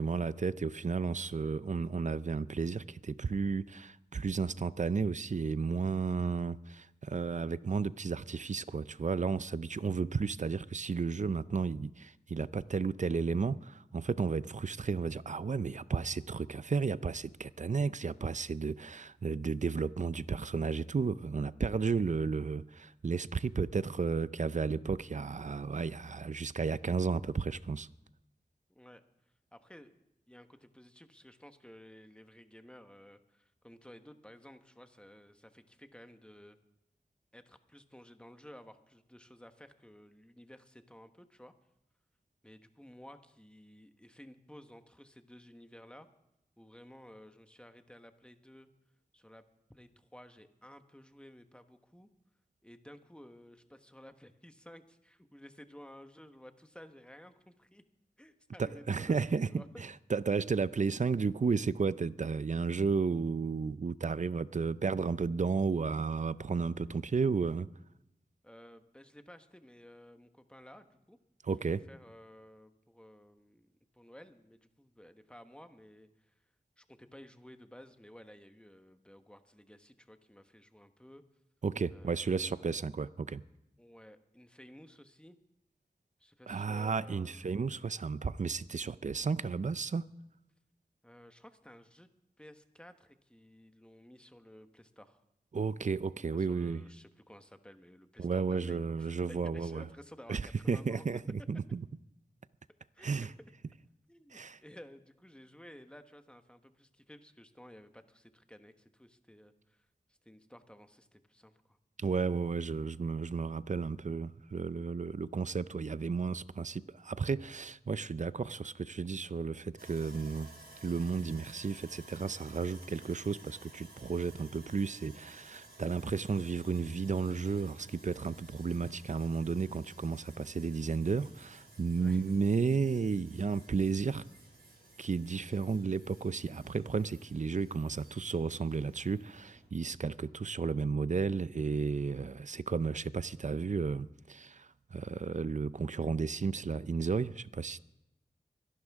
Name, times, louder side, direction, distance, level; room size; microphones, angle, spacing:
voice 1, 0.0-27.9 58.6-67.7 71.4-71.8 81.6-83.4 86.5-90.1 95.5-96.8 98.2-99.8 100.3-100.4 100.7-101.8 103.0-103.3 104.3-104.6 112.0-120.5 120.8-134.2 135.0-147.8, right 5 dB, 50° right, 0.5 m, -33 dB
voice 2, 28.7-29.0 29.5-29.9 30.3-36.6 37.3-41.5 42.4-46.1 46.6-48.7 49.1-49.4 49.7-52.1 52.6-57.8 58.2-59.2 59.5-59.8 68.4-71.2 71.6-73.7 73.9-76.4 76.8-81.2 81.9-82.8 83.8-85.4 86.2-87.5 91.0-92.1 92.4-95.2 96.3-101.0 102.9-103.3 104.1-109.9 110.2-111.8 132.0-132.2, equal, 5° left, 1.2 m, -54 dB
Sawing, 119.8-139.7, right 2 dB, 85° right, 4.2 m, -56 dB
24.0 x 11.5 x 3.6 m
wide cardioid pair, 45°, 16 cm